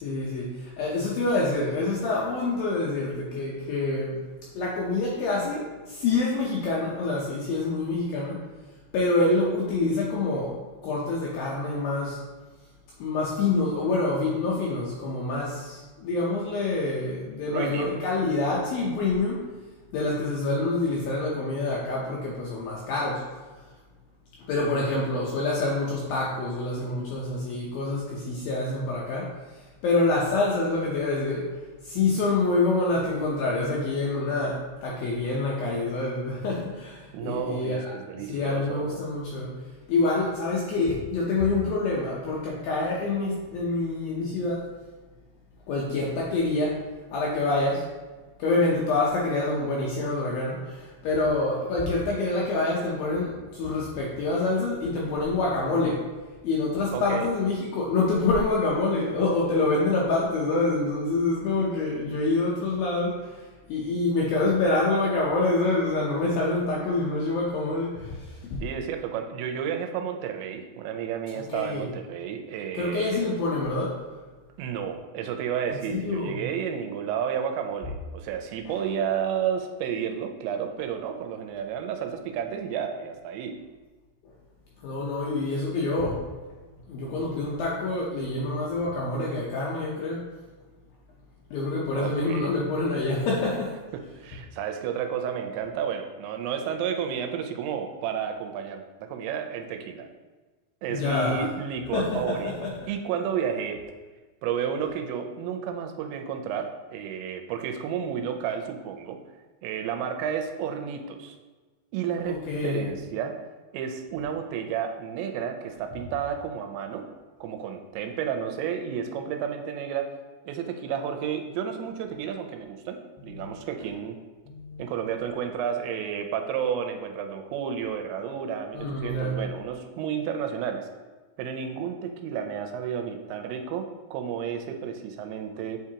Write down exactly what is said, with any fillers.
Sí, sí. Eh, Eso te iba a decir, eso estaba a punto de decirte, que, que la comida que hace sí es mexicana, o sea, sí, sí es muy mexicana, pero él lo utiliza como cortes de carne más, más finos, o bueno, fin- no finos, como más, digámosle, de Premium. mayor calidad, sí, premium, de las que se suelen utilizar en la comida de acá porque pues son más caros. Pero por ejemplo, suele hacer muchos tacos, suele hacer muchas así cosas que sí se hacen para acá. Pero las salsas, es lo que te iba a decir, sí son muy como las que encontrarías aquí en una taquería en la calle, ¿sabes? No, Y, y, eso es ah, sí, a mí me delicioso. gusta mucho. Igual, ¿sabes qué? Yo tengo ahí un problema, porque acá en mi, en mi, en mi ciudad, cualquier taquería a la que vayas, que obviamente todas las taquerías son buenísimas por acá, ¿no? Pero cualquier taquería a la que vayas te ponen sus respectivas salsas y te ponen guacamole. Y en otras Ok. partes de México no te ponen guacamole, o, o te lo venden aparte, ¿sabes? Entonces es como que yo he ido a otros lados y, y me quedo esperando guacamole, ¿sabes? O sea, no me salen tacos y no hay guacamole. Sí, es cierto. Cuando yo, yo viajé fue a Monterrey, una amiga mía Ok. estaba en Monterrey. Creo que allá sí eh, le ponen, ¿verdad? No, eso te iba a ¿En decir. Yo llegué y serio? en ningún lado había guacamole. O sea, sí podías pedirlo, claro, pero no, por lo general eran las salsas picantes y ya, y hasta ahí. No, no, y eso que yo, yo cuando pido un taco le lleno más de guacamole que de carne, yo creo. Yo creo que por eso Ok. mismo no le ponen allá. ¿Sabes qué otra cosa me encanta? Bueno, no, no es tanto de comida, pero sí como para acompañar la comida, el tequila. Es mi Ya. licor favorito. Y cuando viajé, probé uno que yo nunca más volví a encontrar, eh, porque es como muy local, supongo. Eh, la marca es Hornitos. Y la Ok. referencia es una botella negra que está pintada como a mano, como con témpera, no sé, y es completamente negra. Ese tequila, Jorge, yo no sé mucho de tequilas, aunque me gustan. Digamos que aquí en, en Colombia tú encuentras eh, Patrón, encuentras Don Julio, Herradura, mil Mm, ochocientos, bueno, ya. unos muy internacionales. Pero ningún tequila me ha sabido a mí tan rico como ese precisamente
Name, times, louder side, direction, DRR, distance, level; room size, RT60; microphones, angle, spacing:
voice 1, 0.0-4.2 4.5-8.4 8.9-10.6 10.8-12.2 13.0-19.4 19.9-23.3 24.5-29.4 29.8-31.5 31.8-37.9 38.3-39.6 39.9-44.7 45.7-46.9 47.1-47.9 48.4-56.1 56.4-63.4 63.7-68.6 71.5-71.9 72.7-73.9 75.9-76.4 78.7-78.8 84.8-86.3 86.9-90.3 91.5-93.8 100.9-101.5 101.9-102.4 102.6-102.7 112.3-112.9 123.4-123.5 124.5-124.8 128.7-129.4, left 2 dB, 80° left, -4 dB, 2.1 m, -26 dB
voice 2, 17.5-18.0 37.1-39.0 56.9-57.3 68.6-73.2 74.6-83.6 91.9-92.5 93.9-100.1 100.8-103.8 104.4-109.2 109.6-111.4 111.9-112.4 112.6-113.4 113.7-117.0 117.4-120.1 120.4-124.2 124.8-130.9 131.4-135.8, right 8 dB, 85° right, 5 dB, 2.9 m, -31 dB
7.4 x 4.7 x 2.8 m, 1.3 s
omnidirectional pair, 5.1 m